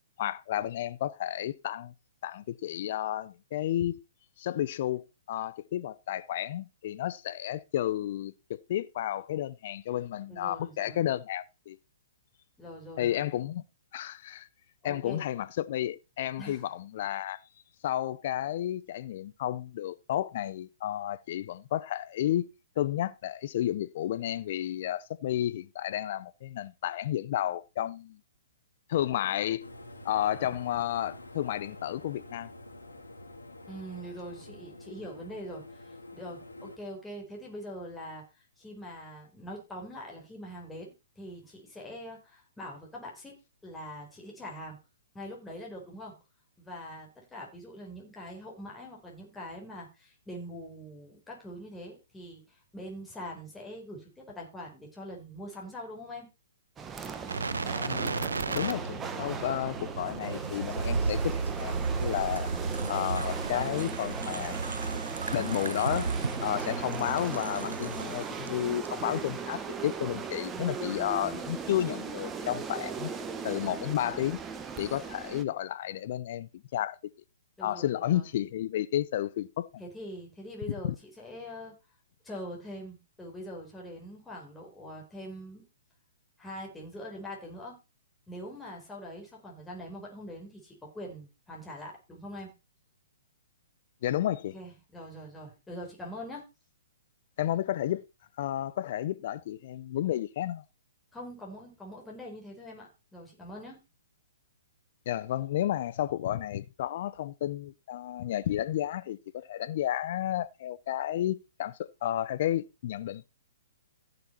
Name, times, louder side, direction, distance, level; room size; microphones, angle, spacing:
voice 1, 0.2-1.9 2.2-4.0 4.4-11.8 13.0-13.6 13.9-14.5 14.8-17.4 17.8-22.5 22.8-28.2 28.9-29.6 30.0-32.5 57.8-58.3 58.5-62.5 62.9-64.6 65.3-66.1 66.4-73.1 73.4-74.4 74.8-77.0 77.6-79.7 80.8-80.9 94.0-94.5 97.4-98.0 98.4-100.6 105.1-113.2, left 12 dB, 50° left, 0.6 m, -32 dB
voice 2, 10.3-11.0 12.6-13.3 14.8-15.2 16.4-16.6 33.7-38.2 38.6-44.8 45.1-46.2 46.6-56.3 59.9-60.3 77.6-78.3 79.8-81.7 82.2-85.6 86.4-87.8 88.3-92.5 94.5-96.5 101.1-103.8, equal, 10° left, 4.4 m, -43 dB
sound 1, 29.6-36.8, left 2 dB, 85° left, 4.2 m, -47 dB
sound 2, 56.8-75.4, right 6 dB, 15° right, 1.3 m, -38 dB
sound 3, 57.3-68.5 68.8-69.0, right 4 dB, 80° right, 0.7 m, -34 dB
15.0 x 6.9 x 4.2 m
figure-of-eight pair, 120°, 0 cm